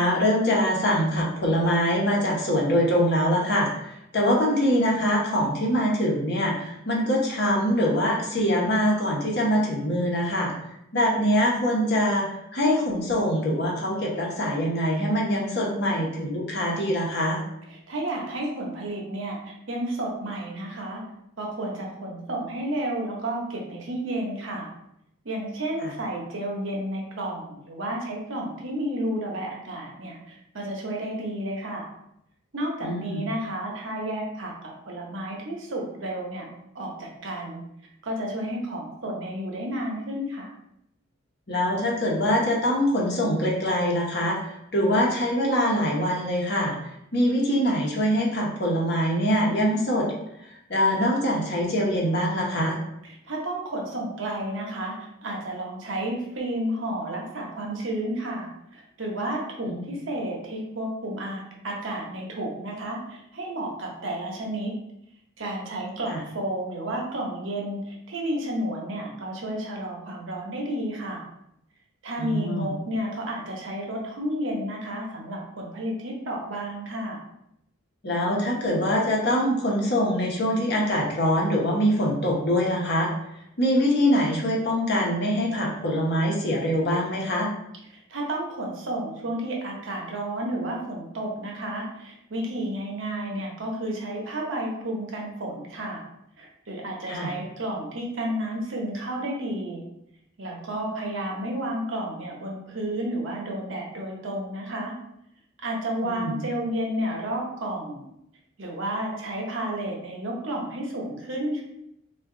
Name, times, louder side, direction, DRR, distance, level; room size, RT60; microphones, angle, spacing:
voice 1, 0.0-10.5 10.9-12.3 12.5-17.4 25.8-25.9 32.8-33.3 41.5-44.4 44.7-46.7 47.1-50.1 50.7-52.8 59.7-59.8 66.1-66.2 72.2-72.7 78.0-83.1 83.6-87.5 97.1-97.3 106.0-106.4, equal, 55° left, -2 dB, 1.0 m, -24 dB
voice 2, 17.7-21.0 21.4-24.7 25.2-31.9 32.5-36.5 36.7-37.6 38.0-40.5 53.0-54.9 55.2-64.7 65.4-71.2 72.0-77.2 87.9-96.0 96.4-99.8 100.4-104.9 105.6-108.0 108.6-111.6, right 1 dB, 65° right, -1 dB, 0.9 m, -31 dB
3.5 x 2.5 x 3.7 m, 0.80 s
head